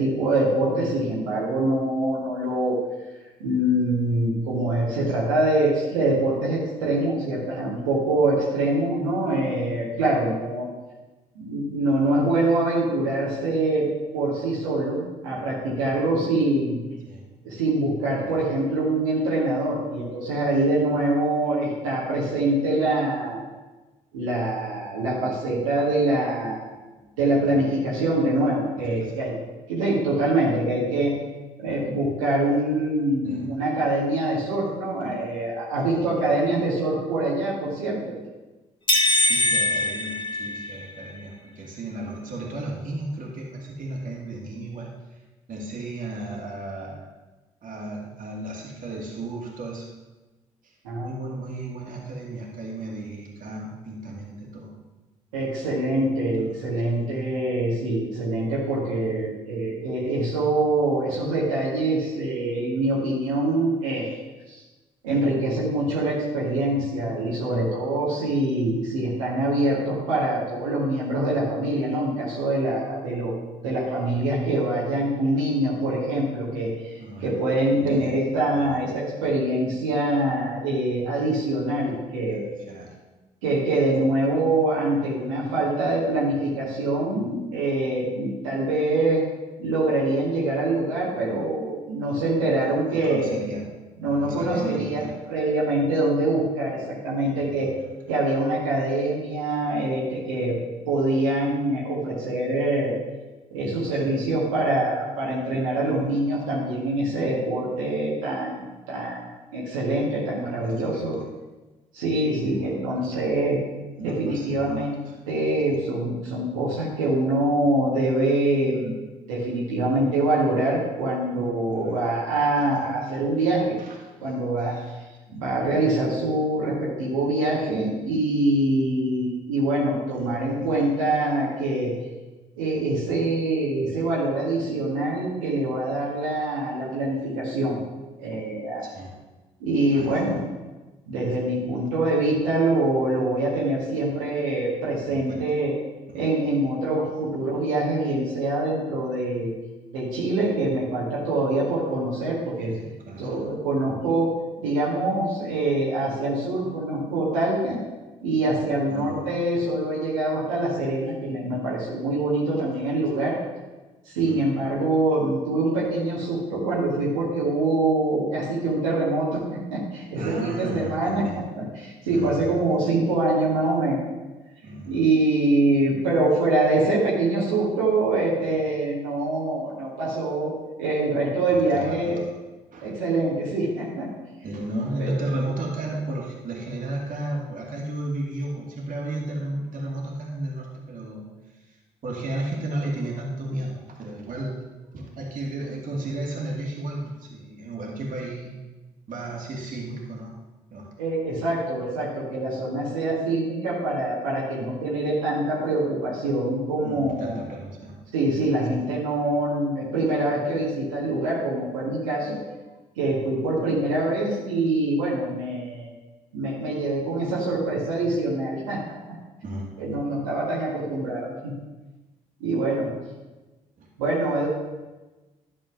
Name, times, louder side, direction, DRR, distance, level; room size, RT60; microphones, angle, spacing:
voice 1, 0.0-2.8 3.4-10.7 11.4-13.9 14.1-16.8 17.4-23.5 24.1-26.7 27.2-29.3 29.7-31.1 31.6-38.1 50.8-51.1 55.3-64.2 64.5-64.6 65.0-73.4 73.6-82.4 83.4-89.2 89.6-93.4 94.0-95.0 95.3-97.7 98.1-100.6 100.9-103.0 103.5-111.2 111.9-113.6 114.0-123.8 124.2-124.8 125.3-131.9 132.6-137.8 138.2-138.9 139.6-140.4 141.1-145.7 146.1-149.5 149.9-152.7 153.2-154.3 154.6-157.8 158.2-163.4 164.1-174.0 174.9-180.5 180.8-182.2 182.8-184.1 185.0-185.1 201.0-207.4 208.1-212.4 213.0-215.9 216.3-219.0 219.8-221.6 222.4-222.9 224.0-224.5, right 2 dB, 85° right, -7 dB, 1.8 m, -24 dB
voice 2, 28.8-29.2 33.2-33.5 35.0-35.2 39.2-45.2 45.5-47.1 47.6-49.9 50.6-50.7 51.0-54.7 56.0-56.5 56.9-57.1 76.9-77.4 77.8-78.1 78.5-78.8 82.2-83.0 92.9-93.6 94.1-95.1 97.3-97.9 103.9-104.2 106.0-106.1 110.6-111.0 112.4-112.7 114.0-115.2 115.7-115.8 121.7-122.0 122.6-122.9 123.8-124.3 124.6-125.4 130.2-130.3 130.6-130.7 138.8-139.1 139.9-140.4 141.8-141.9 145.1-145.4 146.1-146.2 152.7-153.4 158.9-159.2 164.3-164.4 170.1-171.4 172.1-172.6 174.6-175.0 178.5-178.6 181.5-182.3 182.7-183.0 184.4-191.2 191.5-194.6 194.9-198.5 199.1-200.3 200.7-200.9 206.8-208.0 208.7-208.8 219.4-219.7 223.8-223.9, right 2 dB, 55° right, -2 dB, 2.3 m, -34 dB
sound 1, 38.9-41.0, left 1 dB, 30° left, 1.4 m, -22 dB
11.5 x 4.4 x 5.9 m, 1.2 s
hypercardioid pair, 45°, 17 cm